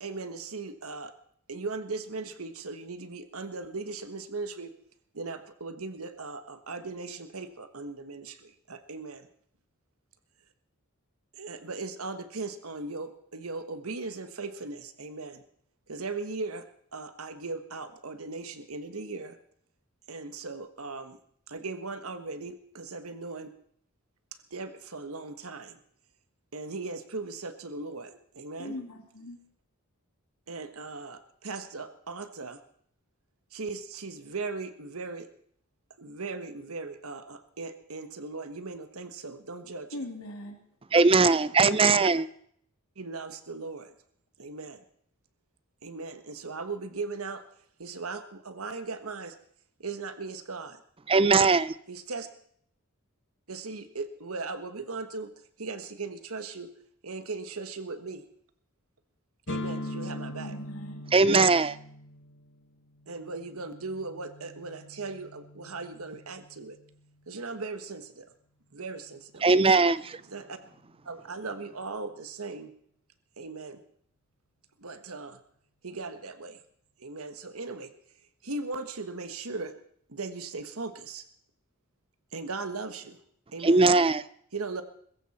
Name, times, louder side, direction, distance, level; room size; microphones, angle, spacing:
voice 1, 0.0-1.1 1.5-4.7 5.1-9.3 11.3-15.4 15.9-16.7 16.9-19.4 20.1-21.2 21.5-23.5 24.5-25.8 26.5-28.8 30.5-32.6 33.5-35.3 36.0-40.0 41.9-42.1 42.9-43.9 44.4-44.8 45.8-47.4 47.8-49.4 49.8-50.8 51.9-52.3 53.5-55.3 55.6-56.7 57.0-58.2 59.5-60.6 61.2-61.5 63.1-66.8 67.3-68.3 68.7-69.8 70.3-70.6 71.0-72.7 73.4-73.8 74.8-75.4 75.8-76.6 77.0-77.9 78.4-79.7 80.1-81.2 82.3-83.2 83.5-83.8 84.5-84.8, right 3 dB, 80° right, 1.4 m, -38 dB
voice 2, 28.6-29.4 39.9-40.6 60.3-61.0, left 1 dB, 85° left, 2.7 m, -40 dB
voice 3, 40.9-42.2 51.1-51.7 61.1-61.7 69.4-70.2 83.6-84.2, right 3 dB, 25° right, 0.6 m, -20 dB
sound 1, 59.5-67.2, left 1 dB, 60° left, 1.2 m, -42 dB
22.5 x 14.5 x 4.3 m
head